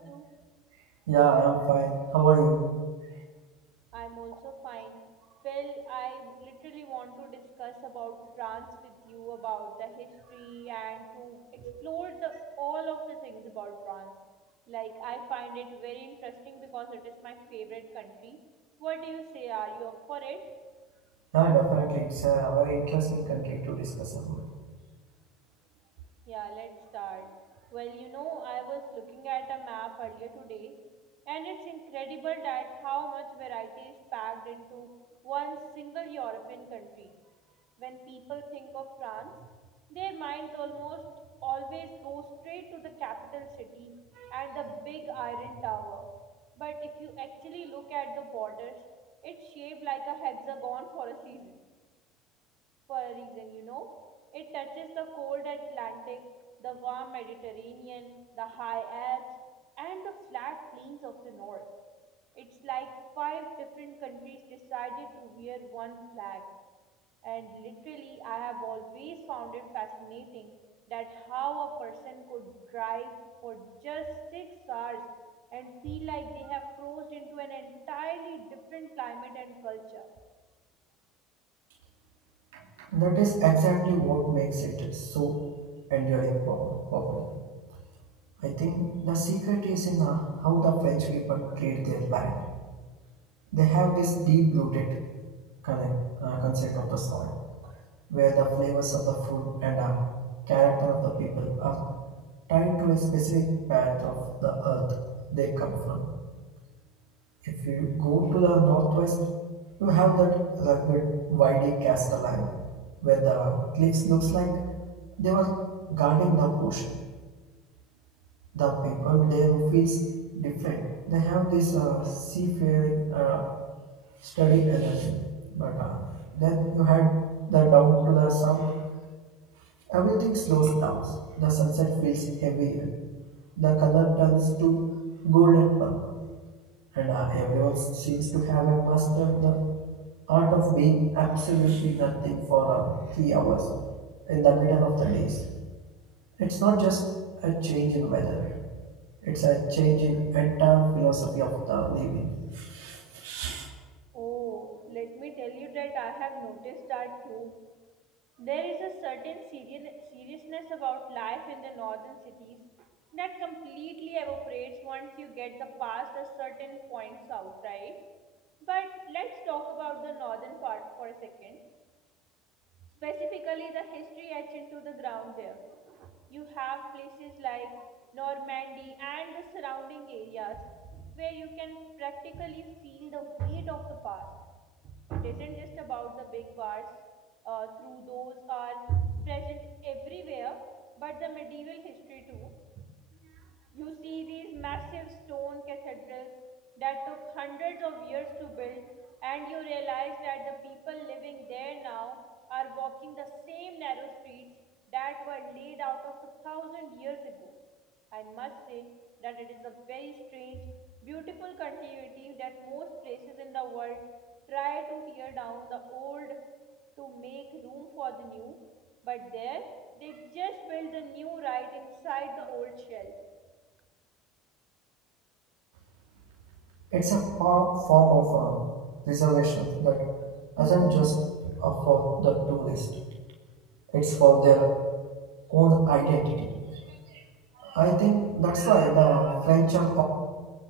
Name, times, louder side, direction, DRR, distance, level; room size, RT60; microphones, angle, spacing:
voice 1, 1.1-2.6 21.3-24.4 82.9-85.4 85.9-87.3 88.4-92.3 93.5-94.9 95.6-95.9 96.2-97.3 98.1-100.0 100.5-101.8 102.5-104.9 105.3-106.0 107.4-109.2 109.8-112.5 113.0-114.6 115.2-115.6 115.9-116.9 118.5-120.0 120.3-123.4 124.2-125.2 125.5-126.0 126.3-127.1 127.5-128.7 129.9-131.1 131.4-132.9 133.6-134.8 135.2-136.0 136.9-139.6 140.3-143.7 144.3-145.4 146.4-147.1 147.4-148.5 149.2-153.7 226.9-228.6 229.1-230.0 230.6-231.2 231.6-232.9 233.9-234.7 235.5-236.6 237.6-240.0, right 6 dB, 85° right, 0 dB, 2.7 m, -24 dB
voice 2, 3.9-5.0 5.4-14.2 14.7-18.4 18.8-20.4 26.3-27.4 27.7-30.7 31.3-34.9 35.2-37.1 37.8-39.5 39.9-41.1 41.4-46.0 46.6-48.8 49.2-51.6 52.9-53.9 54.3-56.3 56.6-59.3 59.8-61.6 62.3-66.5 67.2-70.5 70.9-73.1 73.4-75.0 75.5-80.1 154.1-157.5 158.4-162.6 163.1-167.9 168.7-171.6 173.0-177.9 178.1-180.6 180.9-184.3 185.1-186.9 187.4-190.6 191.0-192.9 193.2-193.4 193.7-196.3 196.8-198.8 199.2-202.2 202.5-204.5 204.9-206.2 206.4-207.5 208.1-208.9 209.2-210.6 211.0-214.0 214.5-216.4 217.0-218.6 219.0-219.7 219.9-223.1, right 8 dB, 65° right, 5 dB, 3.2 m, -38 dB
22.0 x 18.5 x 8.2 m, 1.4 s
hypercardioid pair, 75°, 0 cm